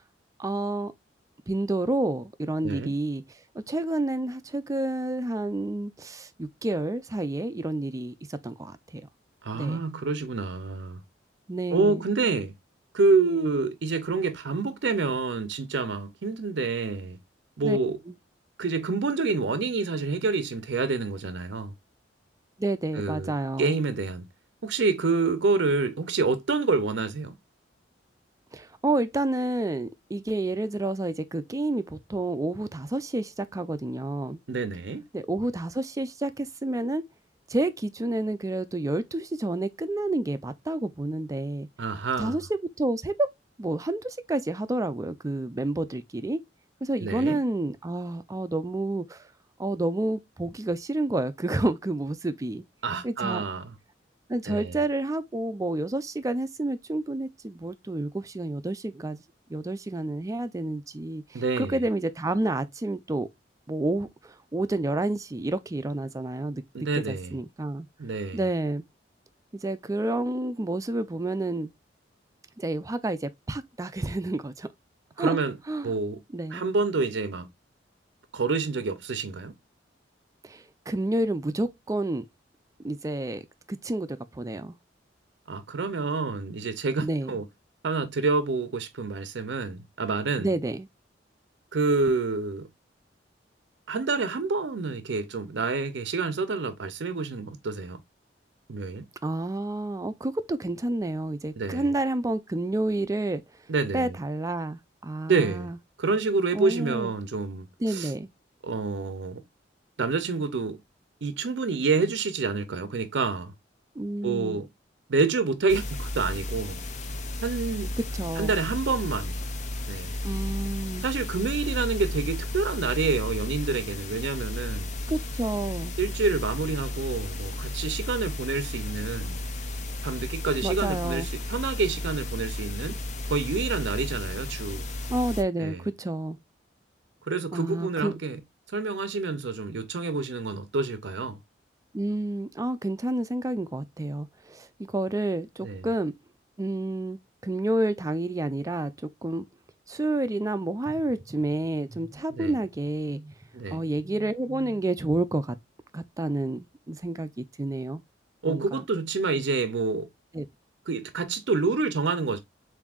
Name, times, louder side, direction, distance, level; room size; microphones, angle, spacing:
voice 1, 0.4-0.9 1.5-3.2 3.5-9.0 9.5-9.8 11.5-12.0 17.6-17.8 18.1-18.2 22.6-23.8 28.5-34.4 35.1-37.1 37.5-41.7 42.2-43.3 43.6-46.4 46.8-49.3 49.6-52.6 53.0-53.4 54.3-59.2 59.5-63.3 63.7-66.6 66.9-67.9 68.3-68.8 69.6-71.7 72.6-74.7 75.2-75.4 75.7-75.9 76.3-76.6 80.4-82.2 82.8-83.4 83.7-84.7 87.0-87.3 90.4-90.9 99.2-103.4 103.9-105.8 106.5-107.1 107.8-108.3 114.0-114.6 118.0-118.5 120.2-121.1 125.1-125.9 130.6-131.3 135.1-136.4 137.5-138.2 141.9-146.1 146.6-148.9 149.2-149.4 149.9-153.3 153.7-155.6 155.9-158.0 158.5-158.8 160.3-160.5, right 2 dB, 20° right, 0.4 m, -29 dB
voice 2, 9.4-11.0 11.7-12.6 12.9-17.2 17.6-18.0 18.6-21.7 22.9-24.2 24.6-27.3 34.5-35.0 41.8-42.4 47.0-47.4 52.8-53.7 54.4-54.8 61.3-61.8 66.7-67.3 68.0-68.4 75.2-75.5 75.8-76.2 76.5-77.5 78.3-79.5 85.5-87.4 87.8-90.5 91.7-92.7 93.9-98.0 98.7-99.0 101.6-101.9 103.7-104.1 105.3-105.7 106.0-108.1 108.6-109.4 110.0-110.8 111.2-113.5 114.2-114.7 115.1-116.8 117.4-117.9 118.4-119.4 119.9-120.1 121.0-124.9 126.0-129.4 130.0-133.0 133.3-134.9 135.6-135.8 137.3-138.4 138.7-141.4 145.6-145.8 152.4-152.5 153.5-153.8 158.4-160.1 160.9-162.4, right 4 dB, 70° right, 0.5 m, -27 dB
sound 1, 115.7-135.4, left 1 dB, 40° left, 0.5 m, -33 dB
6.9 x 2.7 x 2.3 m
head